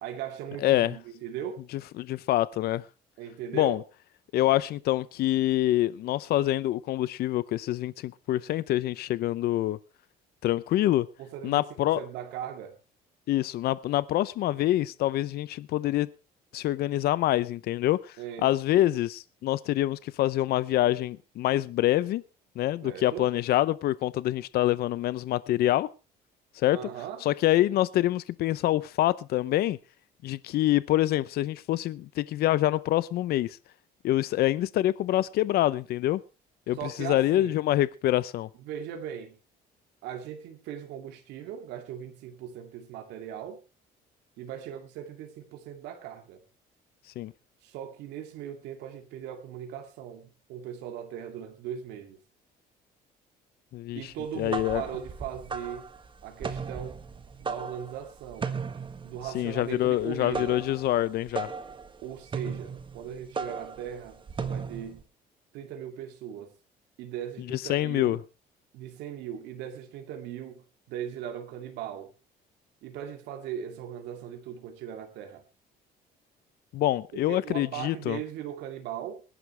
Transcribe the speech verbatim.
aí gasta muito É, tempo, entendeu? de, de fato, né? Entendeu? Bom, eu acho então que nós fazendo o combustível com esses vinte e cinco por cento e a gente chegando tranquilo, Com setenta na e cinco por cento pro... da carga. Isso, na, na próxima vez, talvez a gente poderia se organizar mais, entendeu? É, Às vezes, nós teríamos que fazer uma viagem mais breve, né, do que a certo? planejada, por conta da gente estar levando menos material, certo? Aham. Só que aí nós teríamos que pensar o fato também de que, por exemplo, se a gente fosse ter que viajar no próximo mês, eu est- ainda estaria com o braço quebrado, entendeu? Eu Só que precisaria de assim, uma recuperação. veja bem, a gente fez o combustível, gastou vinte e cinco por cento desse material e vai chegar com setenta e cinco por cento da carga. Sim, Só que nesse meio tempo a gente perdeu a comunicação com o pessoal da Terra durante dois meses. E vixe, todo e aí mundo é. parou de fazer a questão da organização, do Sim, já racionamento de virou, já virou comida. desordem já. Ou seja, quando a gente chegar na Terra, vai ter trinta mil pessoas. E dessas De trinta cem mil, mil. de cem mil, e dessas trinta mil, dez viraram canibal. E pra gente fazer essa organização de tudo quando chegar na Terra? Bom, eu Porque uma parte acredito. deles virou canibal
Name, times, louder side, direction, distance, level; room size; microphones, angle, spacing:
voice 1, 0.0-1.6 3.2-3.8 11.2-12.7 18.2-18.5 22.8-23.3 26.7-27.2 36.7-37.6 38.7-39.4 40.0-43.6 44.4-46.4 47.6-52.2 54.0-55.9 56.2-57.0 57.4-58.5 59.0-60.6 62.0-65.0 65.5-66.5 67.0-68.2 68.7-72.1 72.8-75.4 77.1-79.2, right 9 dB, 90° right, 2.6 m, -39 dB
voice 2, 0.6-1.0 2.0-2.8 3.5-3.8 4.3-9.8 10.4-11.1 11.4-12.0 13.3-16.1 16.5-18.2 18.4-22.2 22.6-25.9 26.5-26.8 27.2-29.8 30.2-33.6 34.0-36.2 36.7-38.5 47.2-47.3 53.7-54.8 59.3-61.5 67.5-68.2 76.7-78.2, left 14 dB, 65° left, 0.6 m, -26 dB
sound 1, 54.2-65.0, right 5 dB, 30° right, 1.5 m, -37 dB
21.0 x 11.0 x 3.3 m
cardioid pair, 110°, 17 cm